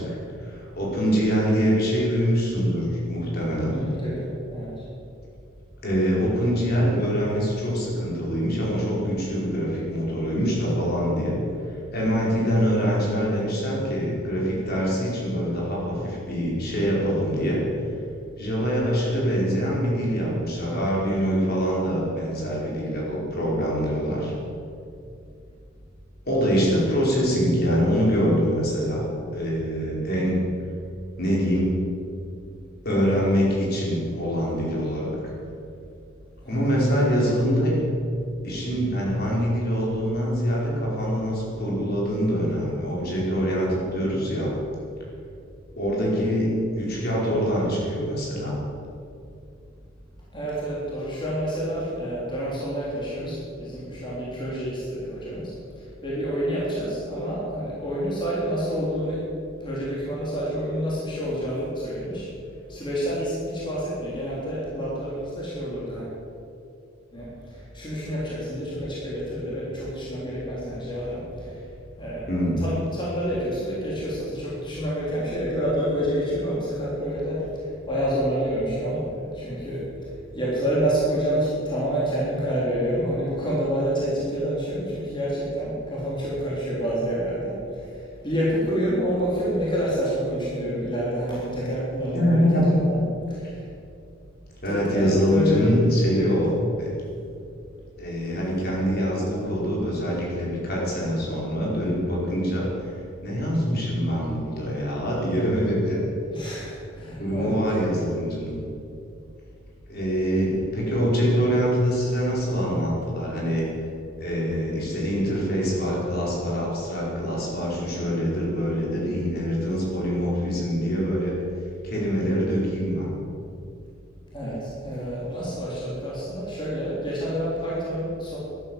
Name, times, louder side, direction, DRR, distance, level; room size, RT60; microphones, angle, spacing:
voice 1, 0.0-3.8 5.8-11.4 11.9-17.6 18.4-24.3 26.2-30.4 31.2-31.7 32.8-35.1 36.5-37.8 38.4-44.5 45.8-48.6 72.3-72.6 92.1-92.7 94.6-96.5 96.8-96.9 98.0-102.9 103.2-106.0 107.2-108.5 109.9-113.6 114.2-121.3 121.8-123.1, equal, 50° left, -4 dB, 5.0 m, -24 dB
voice 2, 3.7-4.7 26.5-26.8 36.4-36.7 37.0-37.1 50.3-59.3 59.6-62.3 62.7-66.0 67.1-71.6 72.0-72.3 72.6-79.8 80.3-93.0 93.3-93.6 94.7-95.8 96.1-96.7 106.3-107.6 124.3-128.4, equal, 25° left, -7 dB, 3.6 m, -28 dB
14.0 x 12.0 x 7.7 m, 2.5 s
head